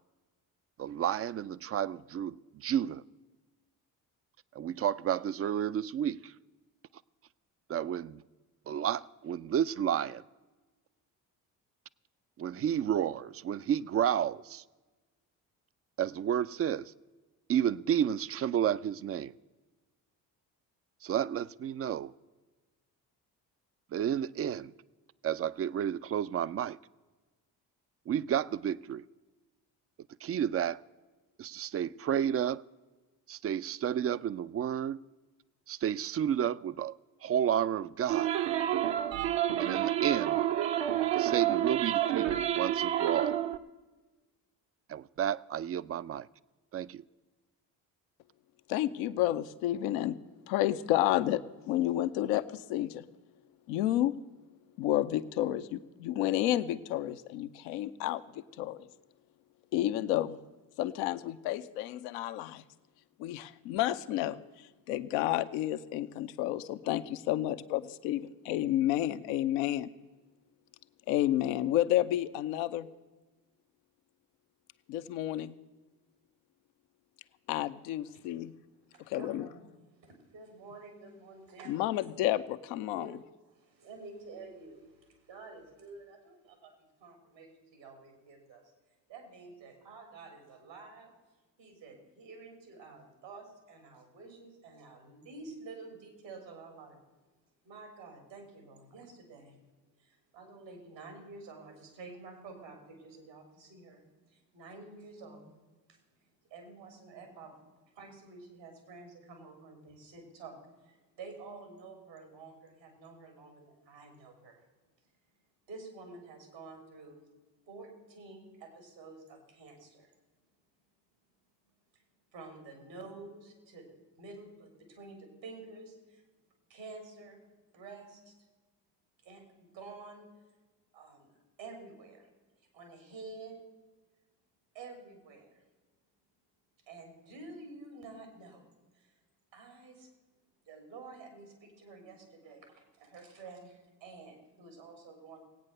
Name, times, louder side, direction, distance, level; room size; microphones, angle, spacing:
voice 1, 0.8-3.0 4.5-6.3 7.7-8.2 8.7-10.2 12.4-14.6 16.0-16.9 17.5-19.3 21.0-22.1 23.9-24.7 25.2-26.8 28.1-29.0 30.2-30.8 31.4-32.6 33.3-35.0 35.7-37.0 37.2-38.3 39.6-40.4 41.2-43.4 44.9-46.3 46.7-47.0, right 9 dB, 30° right, 0.4 m, -31 dB
sound 1, 38.1-43.6, right 11 dB, 60° right, 0.8 m, -29 dB
voice 2, 48.7-50.2 50.5-51.4 51.7-53.0 53.7-54.1 54.8-58.9 59.7-60.4 60.8-62.6 63.2-69.9 71.1-72.9 74.9-75.5 77.5-78.5 79.1-79.5 81.7-83.2, left 13 dB, 75° left, 0.7 m, -30 dB
voice 3, 78.9-82.0 82.8-83.1 83.5-88.6 89.1-91.1 91.6-97.0 97.6-99.5 100.0-105.6 105.9-106.0 106.5-107.5 107.9-114.6 115.7-117.2 117.7-120.1 122.3-126.2 126.7-128.3 129.2-130.3 130.9-131.3 131.6-132.3 132.7-133.6 134.7-135.6 136.9-138.6 138.9-139.1 139.5-140.1 140.6-145.4, right 3 dB, 90° right, 3.3 m, -50 dB
18.0 x 8.8 x 6.6 m
hypercardioid pair, 50°, 50 cm